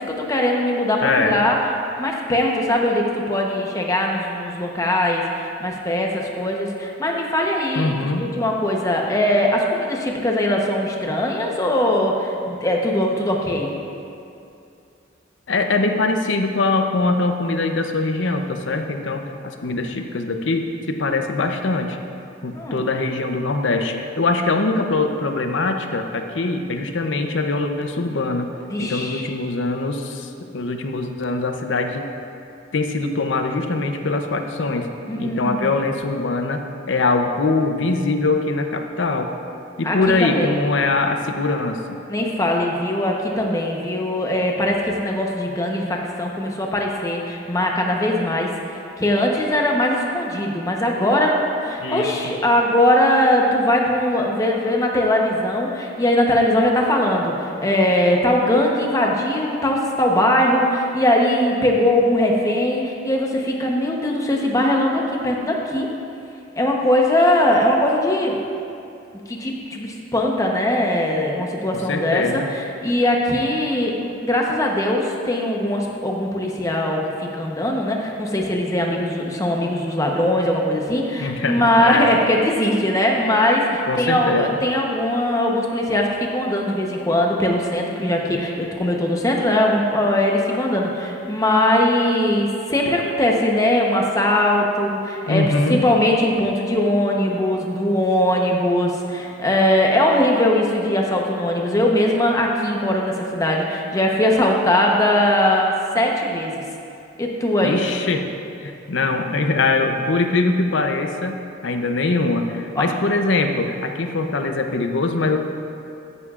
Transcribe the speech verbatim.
eu tô querendo me mudar para um lugar mais perto, sabe? Ali que tu pode chegar nos, nos locais, mais perto, essas coisas. Mas me fale aí uhum. de uma coisa, é, as comidas típicas aí, elas são estranhas ou é tudo, tudo ok? É, é bem parecido com, a, com aquela comida aí da sua região, tá certo? Então, as comidas típicas daqui se parecem bastante com toda a região do Nordeste. Eu acho que a única pro, problemática aqui é justamente a violência urbana. Então, nos últimos anos, nos últimos anos a cidade tem sido tomada justamente pelas facções. Então, a violência urbana é algo visível aqui na capital. E aqui por aí, também. Como é a segurança? Nem fale, viu? Aqui também, viu? É, parece que esse negócio de gangue, de facção começou a aparecer mais, cada vez mais, que antes era mais escondido, mas agora, oxi, agora tu vai pro, ver, ver na televisão e aí na televisão já tá falando, é, tal gangue invadiu tal, tal bairro e aí pegou algum refém e aí você fica, meu Deus do céu, esse bairro é logo aqui, perto daqui. É uma coisa, é uma coisa de... que te, tipo, espanta, né, uma situação dessa. E aqui, graças a Deus, tem algumas, algum policial que fica andando, né, não sei se eles é amigos, são amigos dos ladrões, alguma coisa assim, mas, é porque existe, né, mas tem, al, tem alguma, alguns policiais que ficam andando de vez em quando pelo centro, já que, como eu estou no centro, né, eles ficam andando. Mas sempre acontece, né, um assalto, é, uhum. principalmente em ponto de ônibus, do ônibus. É, é horrível isso de assalto no ônibus. Eu mesma, aqui, morando nessa cidade, já fui assaltada sete vezes. E tu aí? Ixi, não, por incrível que pareça, ainda nenhuma. Mas, por exemplo, aqui em Fortaleza é perigoso, mas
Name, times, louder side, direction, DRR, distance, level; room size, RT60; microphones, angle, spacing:
voice 1, 0.0-1.6 2.0-13.7 22.5-22.9 28.7-29.2 35.1-35.8 39.8-40.5 42.1-48.5 49.0-65.9 66.6-68.4 69.3-95.4 95.7-106.6 107.2-107.8 112.8-112.9, left 1 dB, 15° left, 0 dB, 0.9 m, -20 dB
voice 2, 1.0-1.4 7.8-8.3 15.5-22.0 22.4-28.5 28.8-32.1 32.7-34.9 35.2-36.6 36.9-39.3 39.8-41.8 51.8-52.1 71.7-72.5 81.2-82.1 83.9-84.6 95.3-95.8 107.6-108.3 108.6-111.4 111.6-115.4, left 3 dB, 70° left, 5 dB, 0.7 m, -22 dB
13.5 x 9.6 x 2.5 m, 2.6 s
head